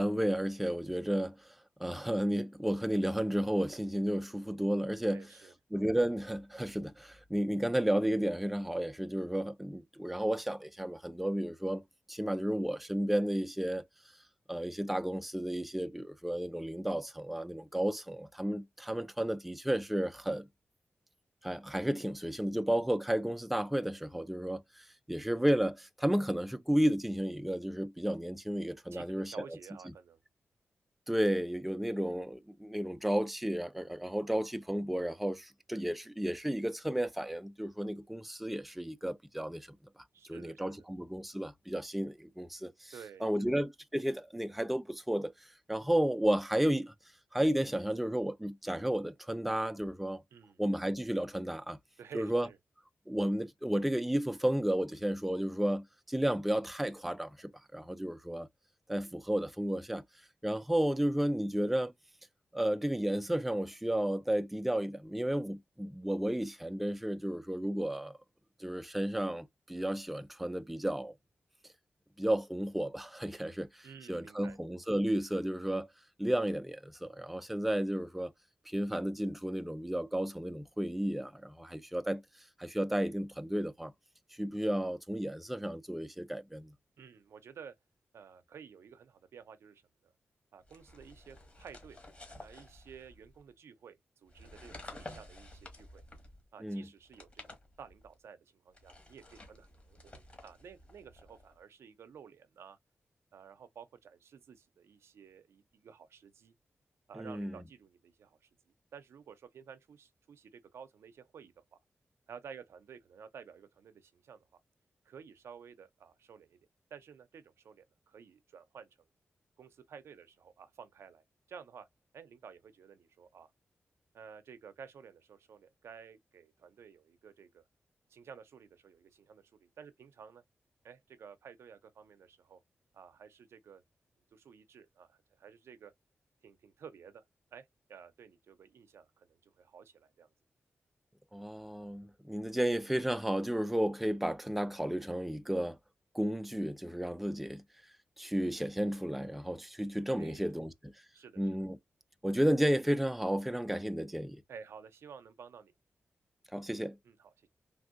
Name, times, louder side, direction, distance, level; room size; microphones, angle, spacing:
voice 1, 0.0-1.5 1.8-5.3 5.7-11.8 12.1-13.8 14.5-20.5 21.4-29.4 31.1-39.7 40.2-42.9 43.2-45.3 45.7-46.9 47.3-50.2 50.6-51.8 52.1-52.5 53.1-58.5 58.9-60.0 60.4-61.9 62.5-68.2 68.6-71.1 72.2-75.9 76.2-78.3 78.7-82.2 82.6-83.9 84.3-86.7 96.6-96.9 107.2-107.6 141.3-145.8 146.1-147.6 148.2-150.7 151.4-151.8 152.2-154.4 156.5-157.0, right 1 dB, 5° right, 0.3 m, -32 dB
voice 2, 5.1-5.5 28.9-30.2 40.1-40.9 42.9-43.2 50.3-50.6 52.0-52.6 73.8-74.6 87.0-87.7 88.1-90.1 90.5-92.0 92.4-96.0 96.5-97.4 97.8-100.1 100.4-102.8 103.3-106.5 107.1-108.4 108.9-111.6 112.3-114.4 115.1-116.6 116.9-118.9 119.6-121.9 122.1-123.5 124.1-127.6 128.1-130.4 130.8-132.6 132.9-133.8 134.3-135.9 136.4-137.2 137.5-140.3 150.2-150.7 151.1-151.7 154.5-155.7 157.0-157.5, right 7 dB, 90° right, 0.5 m, -53 dB
sound 1, 90.6-93.4 94.3-96.5 97.0-98.2 98.7-101.6, left 2 dB, 30° left, 1.2 m, -52 dB
3.3 x 2.6 x 2.4 m
wide cardioid pair, 100°, 4 cm